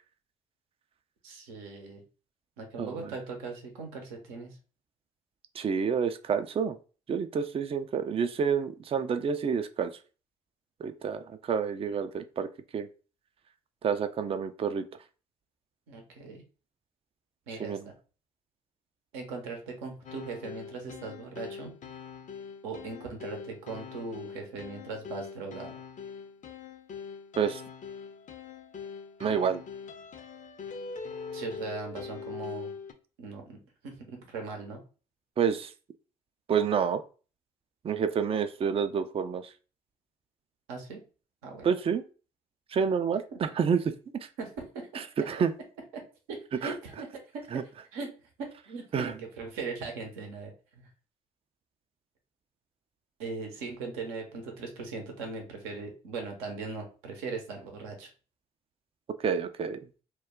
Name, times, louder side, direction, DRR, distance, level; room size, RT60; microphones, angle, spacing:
voice 1, 1.2-2.0 2.6-4.6 15.9-16.4 17.5-17.9 19.1-21.7 22.6-25.7 31.3-32.7 33.2-33.6 33.8-34.8 40.7-41.0 41.4-41.7 43.3-43.4 44.4-45.0 45.9-46.0 46.3-47.1 47.9-48.1 48.4-50.9 53.2-58.1, right 4 dB, 80° right, 3 dB, 0.7 m, -39 dB
voice 2, 2.8-3.1 5.6-6.8 7.1-9.9 10.8-12.5 12.7-12.9 13.8-14.8 17.6-17.9 27.4-27.6 29.2-29.6 35.4-35.7 36.5-37.0 37.8-39.5 41.6-42.0 42.7-43.9 45.3-45.5 46.6-46.7 47.5-47.6 48.9-49.1 59.2-59.8, right 6 dB, 30° right, 9 dB, 0.4 m, -28 dB
sound 1, 20.0-32.9, left 6 dB, 40° left, 0.5 m, -43 dB
2.3 x 2.1 x 3.5 m, 0.36 s
hypercardioid pair, 50°, 19 cm